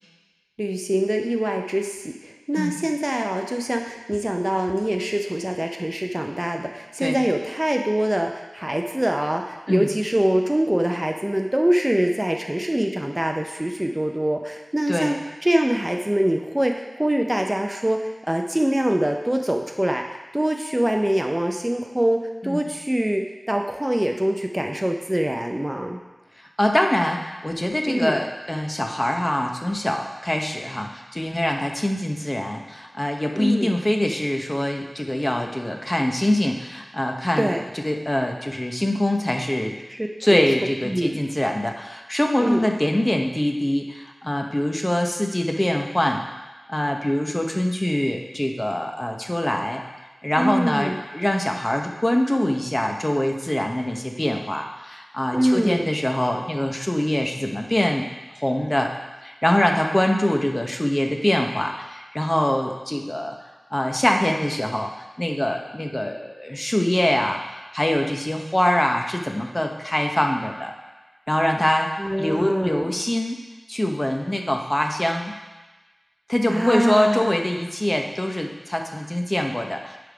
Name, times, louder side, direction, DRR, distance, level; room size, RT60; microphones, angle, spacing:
voice 1, 0.6-20.0 20.3-26.0 27.9-28.2 33.3-33.7 37.4-37.7 39.9-40.5 40.8-41.2 42.4-42.6 50.4-51.0 55.3-55.9 72.0-72.9 76.5-77.3, right 1 dB, 20° right, 3 dB, 0.6 m, -24 dB
voice 2, 14.9-15.2 22.4-22.7 26.4-37.5 37.8-39.8 40.2-46.2 46.7-49.8 50.2-58.1 58.4-58.9 59.2-63.3 63.7-70.7 71.3-73.4 73.7-75.3 76.3-80.1, left 1 dB, 25° left, 3 dB, 0.8 m, -24 dB
10.0 x 3.5 x 5.0 m, 1.2 s
wide cardioid pair, 45°, 0 cm